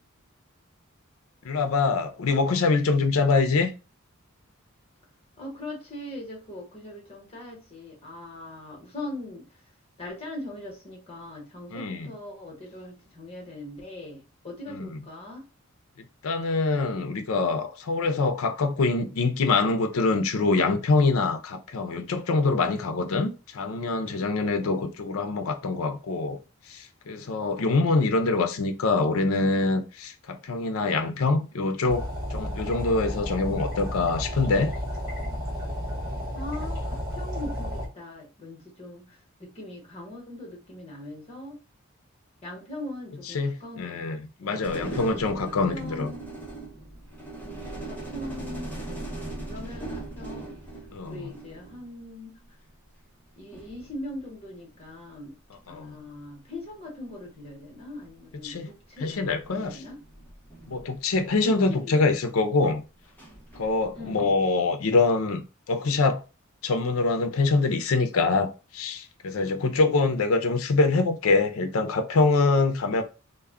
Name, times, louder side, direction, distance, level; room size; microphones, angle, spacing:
voice 1, 1.4-3.7 11.7-12.1 14.7-15.0 16.2-26.4 26.7-32.0 32.3-34.7 43.3-46.1 50.9-51.2 55.7-55.9 58.4-58.7 59.0-59.8 60.7-62.8 63.5-66.2 66.6-73.0, left 3 dB, 70° left, 0.5 m, -24 dB
voice 2, 5.4-9.6 10.0-15.5 36.3-41.6 42.4-44.0 44.4-46.4 47.4-52.4 53.3-55.4 55.7-60.0 61.4-62.0 63.9-64.3, left 1 dB, 25° left, 1.0 m, -41 dB
sound 1, 31.9-37.9, equal, 20° right, 1.3 m, -32 dB
sound 2, 44.6-52.1 53.2-53.3 53.5-54.8 55.9-56.2 57.4-57.5 58.0-58.3 59.2-61.5 63.0-64.2, right 2 dB, 10° left, 0.5 m, -40 dB
2.3 x 2.1 x 3.4 m
head